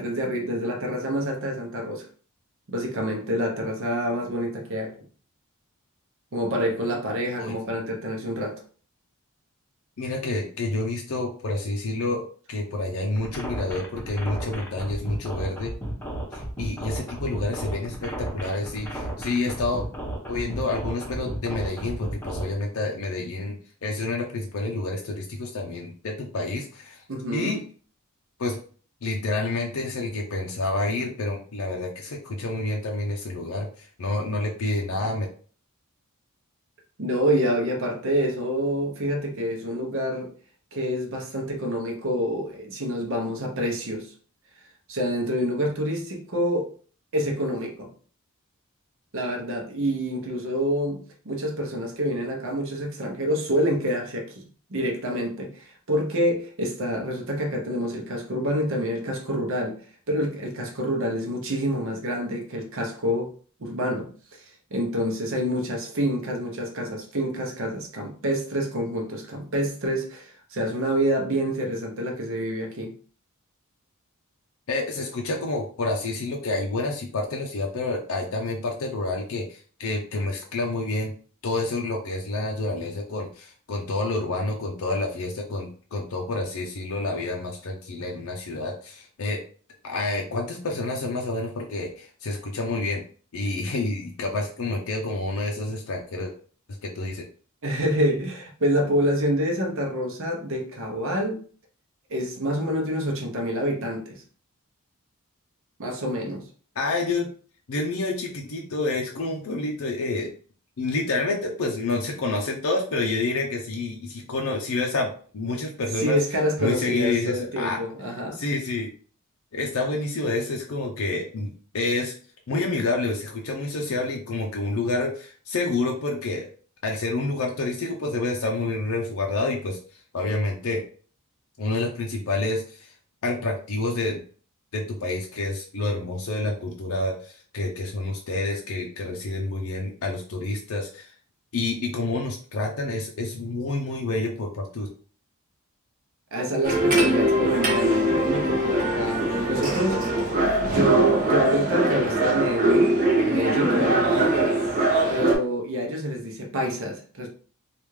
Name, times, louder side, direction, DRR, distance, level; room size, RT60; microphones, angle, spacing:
voice 1, 0.0-2.0 2.7-4.9 6.3-8.6 27.1-27.5 37.0-40.3 40.7-44.1 44.9-46.7 47.1-47.9 49.1-54.4 54.7-59.8 60.1-63.3 63.6-72.9 97.6-101.4 102.1-104.2 105.8-106.4 116.0-118.4 146.3-152.9 153.3-154.5 155.1-157.3, equal, 60° right, 1 dB, 0.8 m, -27 dB
voice 2, 10.0-12.2 12.5-15.7 16.3-19.8 20.3-23.5 23.8-27.0 27.3-27.6 28.4-28.6 29.0-35.3 74.7-81.1 81.4-89.4 89.8-93.0 93.3-96.3 96.8-97.2 106.8-107.3 107.7-110.3 110.8-116.2 116.6-117.8 118.3-118.9 119.5-122.1 122.5-126.5 126.8-129.8 130.1-130.8 131.6-132.9 133.2-134.2 134.7-141.1 141.5-144.9, left 2 dB, 70° left, 0 dB, 0.5 m, -28 dB
sound 1, 13.2-22.5, right 1 dB, 10° left, 0.7 m, -33 dB
sound 2, 146.6-155.4, right 1 dB, 40° right, 1.0 m, -22 dB
3.3 x 2.4 x 3.1 m, 0.43 s
head